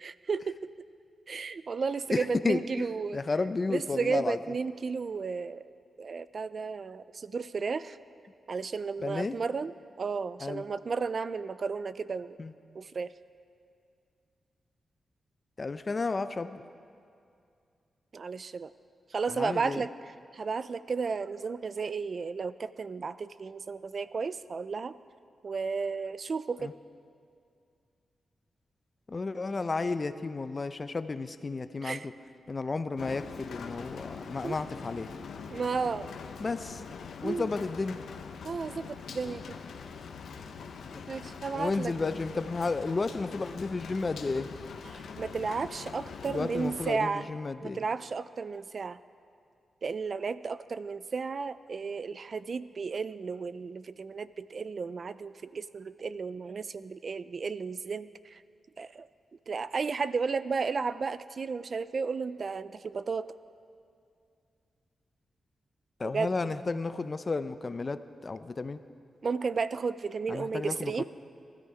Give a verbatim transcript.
والله لسه جايبه اتنين كيلو. يا خراب بيوت لسه والله جايبه العظيم. اتنين كيلو آه، آه، بتاع ده صدور فراخ، علشان لما بانيه. اتمرن اه عشان حلو. لما اتمرن اعمل مكرونه كده و- مم. وفراخ. يعني المشكله ان انا ما بعرفش اطبخ. معلش بقى. خلاص هبقى هعمل ابعت لك. ايه؟ هبعت لك كده نظام غذائي، لو الكابتن بعتت لي نظام غذائي كويس هقول لها وشوفوا كده. اه. ولا العيل يتيم والله، ش- شاب مسكين يتيم عنده من العمر ما يكفي انه ما ما اعطف عليه. ما بس. ونظبط الدنيا. اه ظبط الدنيا كده. ماشي هبعت وانزل بقى لك. جيم. طب ه- الوقت المفروض اقضيه في الجيم قد ايه؟ ما تلعبش اكتر الوقت من المفروض اقضيه في ساعة. الجيم قد ما ايه؟ تلعبش اكتر من ساعة، لان لو لعبت اكتر من ساعة آه، الحديد بيقل والفيتامينات بتقل والمعادن في الجسم بتقل والمغنيسيوم بيقل بيقل والزنك. تلاقي اي حد يقول لك بقى العب بقى كتير ومش عارف ايه، يقول له انت انت في البطاطا. طب هل بجد. هنحتاج ناخد مثلا مكملات او فيتامين؟ ممكن بقى تاخد فيتامين هنحتاج اوميجا ناخد ثلاثة. مكملات؟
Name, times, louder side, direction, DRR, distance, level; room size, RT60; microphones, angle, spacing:
voice 1, 0.0-0.6 1.3-3.2 3.7-5.6 6.0-8.0 8.5-9.7 10.0-12.4 12.7-13.1 18.1-18.7 19.1-19.9 20.3-25.0 25.4-26.7 31.8-32.1 34.4-34.6 35.5-36.2 37.2-37.5 38.4-39.6 41.1-42.1 44.8-47.3 47.6-49.0 49.8-58.4 58.8-59.1 59.5-63.3 66.0-66.5 69.2-71.0, right 5 dB, 50° right, 15 dB, 0.4 m, -33 dB
voice 2, 2.1-2.6 3.1-4.4 9.0-9.4 10.4-10.6 12.4-12.5 15.6-16.6 19.4-19.8 26.6-26.7 29.1-32.1 32.5-35.1 36.4-36.8 37.2-38.0 40.9-41.0 41.5-44.5 46.2-47.8 66.0-68.8 70.3-71.0, left 3 dB, 35° left, 11 dB, 0.6 m, -32 dB
Rain, 33.0-46.9, left 6 dB, 90° left, 0.9 m, -43 dB
20.0 x 13.0 x 4.9 m, 2.4 s
cardioid pair, 100°, 0 cm